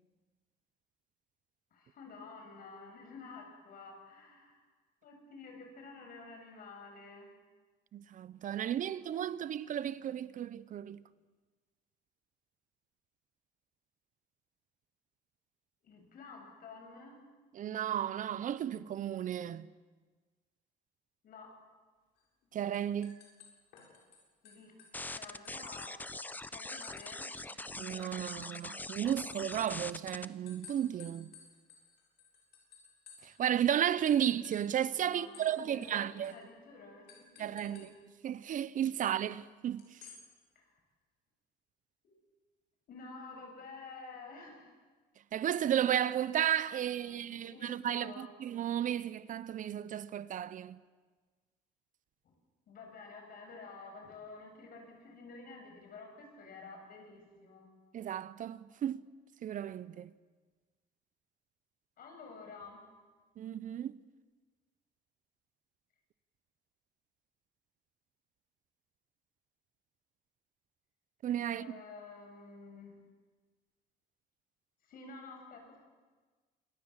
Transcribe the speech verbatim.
Madonna, nell'acqua. Oddio, che però non è un animale. Esatto, è un alimento molto piccolo, piccolo, piccolo, piccolo, piccolo. Il plankton? No, no, molto più comune. No, Ti arrendi? il, oddio, sapone? No, no, no, no. Minuscolo proprio, cioè un puntino. Guarda, ti do un altro indizio, c'è sia piccolo che grande. Cioè, ti giuro, non so. Ti arrendi? Il sale. No, vabbè. E questo te lo puoi appuntare e me lo fai il Schifo. prossimo mese, che tanto me li sono già scordati. Va bene, va bene, allora quando non ti ricordi più gli indovinelli ti rifarò questo che era bellissimo. Esatto, sicuramente. Allora, Mhm. Tu ne hai? ehm, sì, no, no, aspetta, aspetta.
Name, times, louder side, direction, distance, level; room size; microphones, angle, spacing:
voice 1, 1.7-4.6 5.0-7.3 8.6-9.6 15.8-17.2 21.2-21.5 24.4-24.7 25.1-25.9 26.3-27.3 35.0-37.9 40.5-40.7 42.0-42.1 42.9-44.7 47.0-48.3 52.2-52.3 52.7-57.7 62.0-62.8 71.4-73.0 74.9-75.8, left 4 dB, 60° left, 7.9 m, -51 dB
voice 2, 7.9-11.0 17.6-19.7 22.5-23.1 27.8-31.3 33.2-36.3 37.4-37.9 38.2-39.8 45.3-50.8 57.9-59.0 59.4-60.1 63.4-64.0 71.2-71.8, right 10 dB, 50° right, 0.8 m, -33 dB
sound 1, 22.2-22.4 22.7-24.2 24.4-26.2 26.7-27.5 27.8-33.4 33.7-33.8 34.1-35.5 35.8-35.9 36.2-36.4 37.1-37.9 39.8-40.2, left 6 dB, 80° left, 7.6 m, -56 dB
sound 2, 24.9-30.2, left 2 dB, 10° left, 0.8 m, -43 dB
27.0 x 22.5 x 7.5 m
cardioid pair, 110°, 17 cm